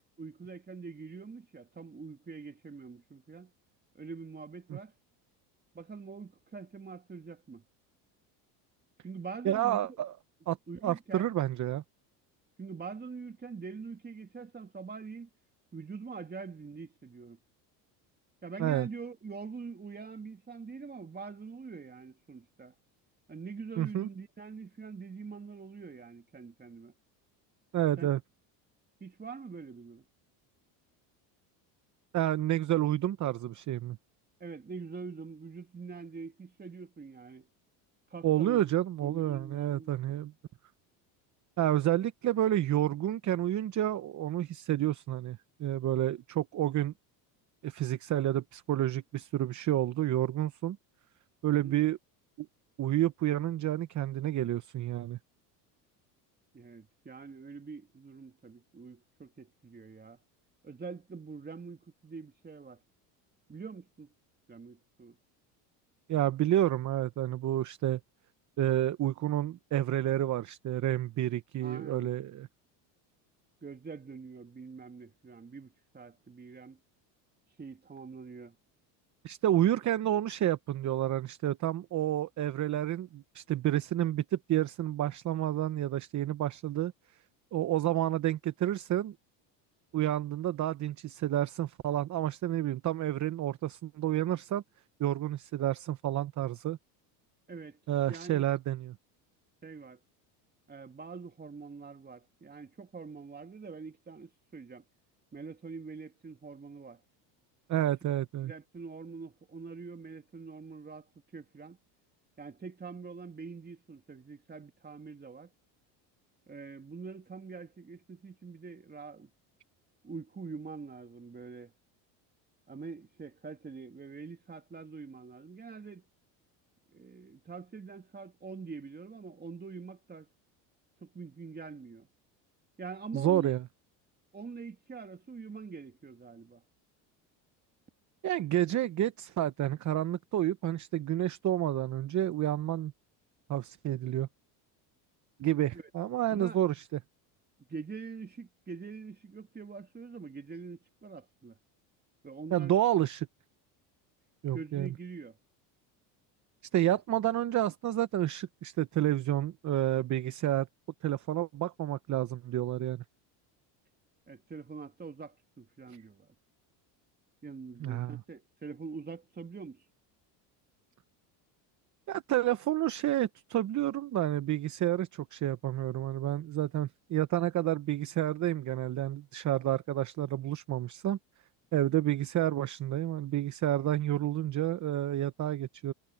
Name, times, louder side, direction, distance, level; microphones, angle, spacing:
voice 1, 0.2-3.5 3.9-4.9 5.7-7.6 9.0-10.0 10.7-11.3 12.6-15.3 15.7-17.4 18.4-22.7 23.3-26.9 28.0-28.1 29.0-30.0 34.4-37.5 38.1-38.7 39.0-40.2 51.5-51.7 56.5-60.2 60.6-62.8 63.5-64.1 64.5-65.2 71.6-72.2 73.6-76.8 77.6-78.5 97.5-97.8 98.1-98.4 99.6-100.0 100.7-104.8 105.3-107.0 108.4-111.1 111.3-111.8 112.4-115.5 116.5-119.3 120.0-121.7 122.7-126.0 126.9-130.3 131.0-132.1 132.8-133.5 134.3-136.6 145.7-145.8 146.3-146.6 147.7-151.6 152.2-152.7 154.5-155.4 164.3-166.3 167.4-169.8, right 5 dB, 20° right, 3.0 m, -44 dB
voice 2, 9.4-10.1 10.5-10.6 10.8-11.8 18.6-18.9 23.8-24.1 27.7-28.2 32.1-34.0 38.2-40.3 41.6-46.9 47.6-50.8 51.4-52.0 52.8-55.2 66.1-68.0 68.6-72.5 79.2-86.9 87.5-89.1 89.9-94.6 95.0-96.8 97.9-98.9 107.7-108.5 133.1-133.6 138.2-142.9 143.5-144.3 145.4-147.0 152.5-153.3 154.4-154.9 156.7-160.7 161.0-163.0 167.8-168.2 172.1-181.2 181.7-185.9, right 13 dB, 35° right, 1.0 m, -29 dB
supercardioid pair, 110°, 48 cm